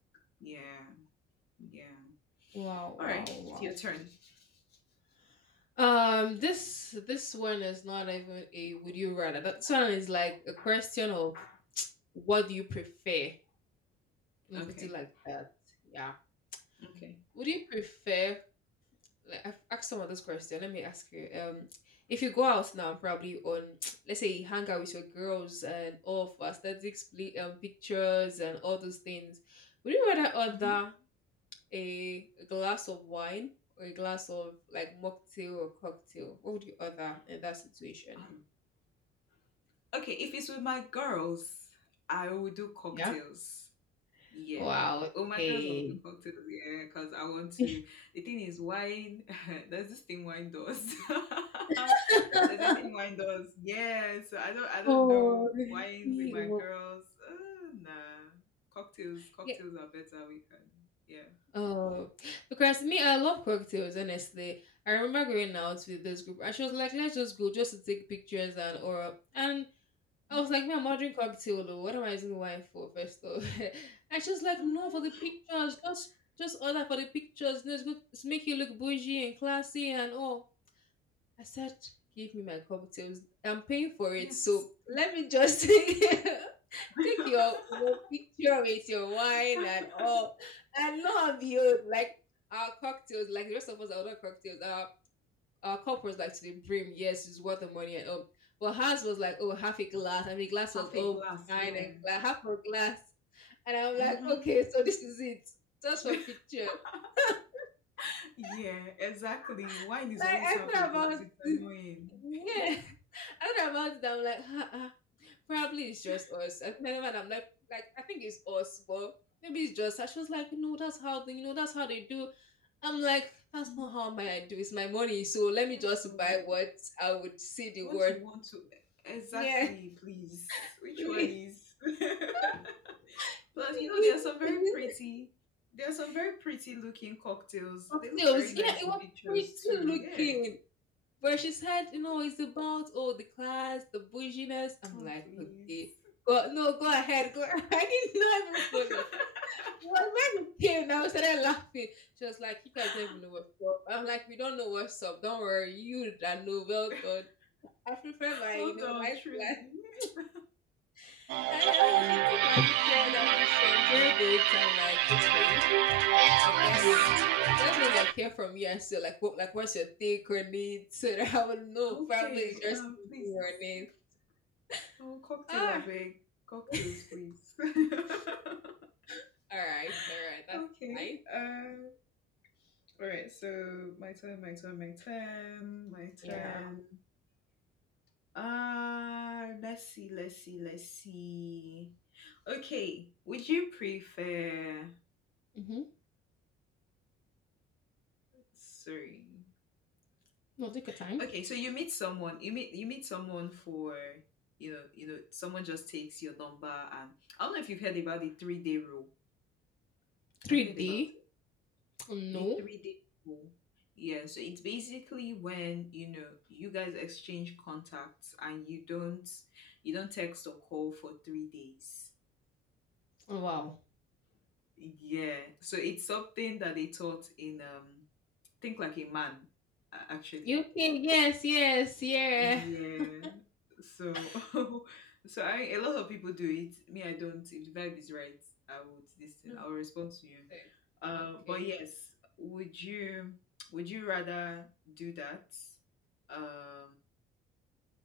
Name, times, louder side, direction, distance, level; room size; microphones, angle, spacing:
voice 1, 0.4-1.1 1.6-2.1 2.4-4.4 8.1-8.2 9.6-9.8 10.6-10.7 11.3-11.5 14.5-15.0 16.8-17.2 30.5-30.8 37.1-37.2 38.2-38.4 39.9-41.6 42.1-43.7 44.3-44.7 45.1-47.8 48.1-51.9 52.5-58.4 58.7-61.4 70.3-70.5 74.6-75.3 84.2-84.4 84.9-85.0 86.9-87.8 89.1-90.1 91.1-91.2 100.7-102.1 103.9-104.5 105.0-105.1 106.0-106.4 106.6-107.1 108.0-112.6 116.1-116.3 123.6-123.9 125.7-126.3 127.8-128.8 129.0-131.5 131.8-132.7 133.0-135.3 135.7-140.4 144.9-145.7 146.9-147.0 148.5-149.9 152.7-153.2 156.9-157.1 158.3-160.3 161.8-162.2 162.9-163.4 166.7-167.1 171.9-173.3 175.0-176.1 176.5-178.8 179.9-182.0 183.0-186.8 188.3-195.0 198.3-199.4 200.9-204.2 204.6-209.1 210.5-211.0 212.3-212.9 213.2-213.5 214.0-222.1 224.8-228.0 228.6-229.5 229.9-230.6 232.4-233.4 233.8-238.3 238.7-240.8 241.0-242.1 242.4-245.7 246.3-247.0, left 7 dB, 70° left, 2.4 m, -40 dB
voice 2, 2.5-3.7 5.8-11.3 11.8-11.9 12.1-13.3 14.5-15.4 15.9-16.1 17.3-18.4 19.3-21.7 22.1-30.9 31.7-33.5 33.8-38.2 42.9-43.1 44.6-45.1 45.4-46.0 47.6-47.8 51.7-52.8 54.8-56.6 59.4-59.6 61.5-64.5 64.9-69.6 70.3-76.1 76.4-77.1 77.4-80.4 81.4-81.9 82.2-88.0 88.4-92.1 92.5-94.9 95.6-98.2 98.6-101.2 101.5-103.0 103.4-105.4 105.8-106.2 106.5-106.8 107.2-107.7 108.4-108.6 109.4-109.8 110.2-111.6 112.2-114.9 115.2-117.4 117.7-117.8 118.1-119.1 119.4-122.3 122.8-126.7 127.0-128.1 129.3-129.7 130.5-130.7 131.0-131.3 132.3-132.5 133.2-133.4 133.7-134.9 137.9-139.0 139.2-140.6 141.2-145.9 146.3-149.0 149.5-149.6 149.8-157.2 157.9-159.6 160.0-160.1 161.0-165.6 166.4-167.1 167.6-173.9 174.7-175.0 175.5-175.8 176.7-177.0 179.1-179.2 179.5-180.6 180.9-181.2 186.2-186.7 195.5-195.8 200.6-201.2 210.4-211.1 212.1-212.6 223.3-223.7 230.4-233.1 234.1-234.4 239.5-239.6 240.5-240.7 241.2-241.6, left 4 dB, 55° left, 2.6 m, -33 dB
sound 1, 161.3-168.1, right 17 dB, 85° right, 0.4 m, -26 dB
8.6 x 5.2 x 4.1 m
cardioid pair, 110°, 17 cm